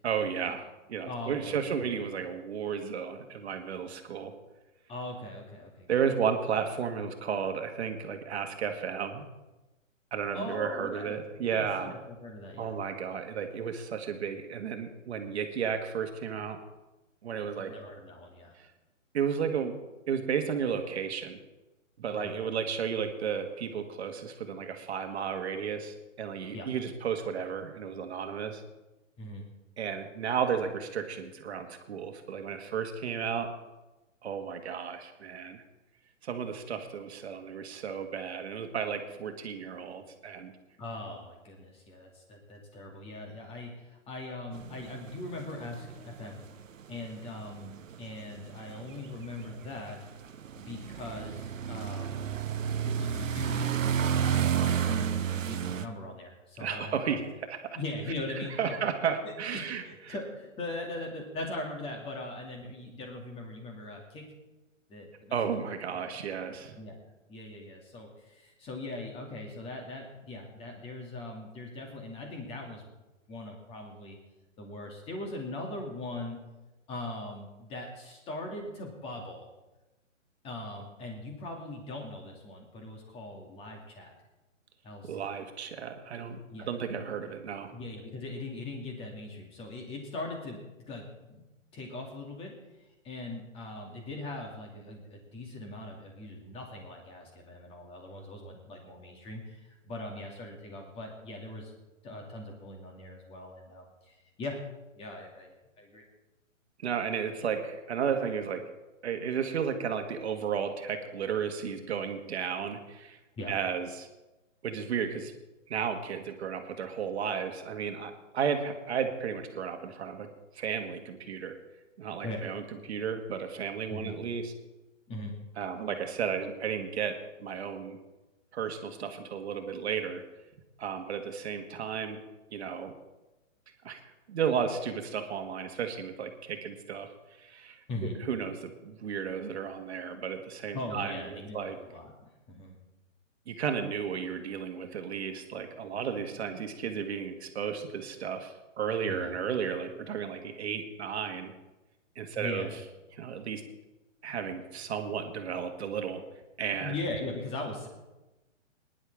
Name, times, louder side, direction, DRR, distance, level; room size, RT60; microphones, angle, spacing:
voice 1, 0.0-4.3 5.9-9.2 10.1-12.0 12.6-16.6 17.2-17.7 19.1-19.8 20.1-21.4 22.0-28.6 29.8-33.5 34.2-35.6 36.2-40.5 56.6-57.8 58.6-59.8 65.3-66.8 85.0-87.7 106.8-108.7 109.0-113.2 113.5-114.1 114.6-115.3 115.7-120.3 120.6-121.6 122.0-124.5 125.6-128.0 128.5-130.2 130.8-132.2 132.5-132.9 133.8-137.1 137.4-141.8 143.5-151.5 152.2-152.7 153.1-153.6 154.2-156.2 156.6-156.9, right 7 dB, 55° right, 5 dB, 1.8 m, -33 dB
voice 2, 1.1-1.9 4.9-5.9 10.3-11.1 11.4-12.7 17.6-18.6 22.1-22.3 26.5-26.7 29.2-29.4 40.8-46.4 46.9-50.0 50.5-52.3 52.8-57.2 57.7-58.8 59.2-64.2 64.9-65.6 66.8-67.0 67.3-72.9 73.3-74.2 74.6-76.4 76.9-79.5 80.4-84.1 84.8-85.2 86.5-86.7 87.7-90.6 90.9-91.4 91.7-92.6 93.0-101.7 102.0-104.6 104.9-106.0 113.4-113.6 122.2-122.5 123.9-124.2 125.1-125.4 137.9-138.2 140.7-142.7 149.1-149.3 152.4-152.7 156.8-157.9, left 2 dB, 15° left, 1 dB, 2.3 m, -40 dB
sound 1, 44.5-55.9, right 8 dB, 75° right, 0.9 m, -32 dB
21.5 x 10.5 x 3.5 m, 1.1 s
hypercardioid pair, 150°, 39 cm